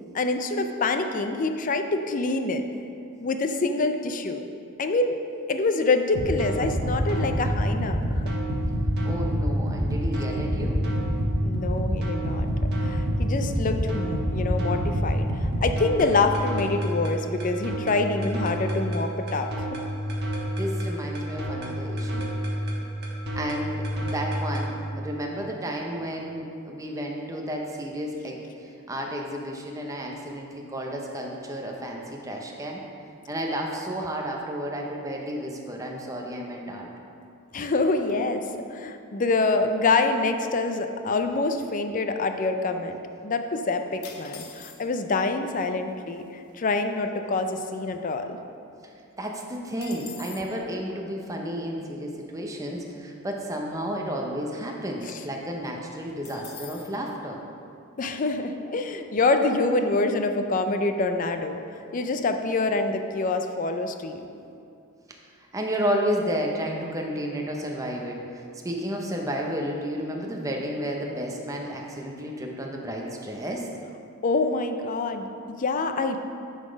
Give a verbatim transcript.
And instead of panicking, he tried to clean it with a single tissue. I mean, it was ridiculous. I snorted like a hyena. Oh no, and did he yell at you? No, he did not. He just looked, you know, mortified. I think the laughter made it worse because he tried even harder to mop it up. This reminds me of another issue. And that one, remember the time when we went to that serious ex- art exhibition and I accidentally called a sculpture a fancy trash can? And I laughed so hard afterward I could barely whisper, I'm sorry, I meant art. Oh, yes. The guy next us almost fainted at your comment. That was epic, man. I was dying silently, trying not to cause a scene at all. That's the thing. I never aim to be funny in serious situations, but somehow it always happens, like a natural disaster of laughter. You're the human version of a comedy tornado. You just appear and the chaos follows to you. And you're always there trying to contain it or survive it. Speaking of survival, do you remember the wedding where the best man accidentally tripped on the bride's dress? Oh my god. Yeah, I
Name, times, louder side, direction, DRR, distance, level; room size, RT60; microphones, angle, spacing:
voice 1, 0.1-2.6 3.2-4.4 4.8-5.2 5.5-8.2 11.4-12.5 12.8-19.8 37.5-48.4 58.0-61.6 61.9-64.3 74.2-76.2, left 3 dB, 35° left, 7 dB, 0.4 m, -26 dB
sound 1, 6.1-24.7, equal, 50° right, 1.3 m, -27 dB
voice 2, 9.0-10.8 20.6-22.3 23.3-32.8 33.3-36.9 49.2-57.4 65.4-73.7, equal, 15° right, 0 dB, 0.7 m, -32 dB
sound 2, 44.0-45.1 45.9-46.0 46.2-46.5 47.0-48.4 48.8-48.9 49.2-50.6 56.2-57.0, left 7 dB, 80° left, 0.8 m, -45 dB
9.7 x 4.0 x 5.1 m, 2.6 s
head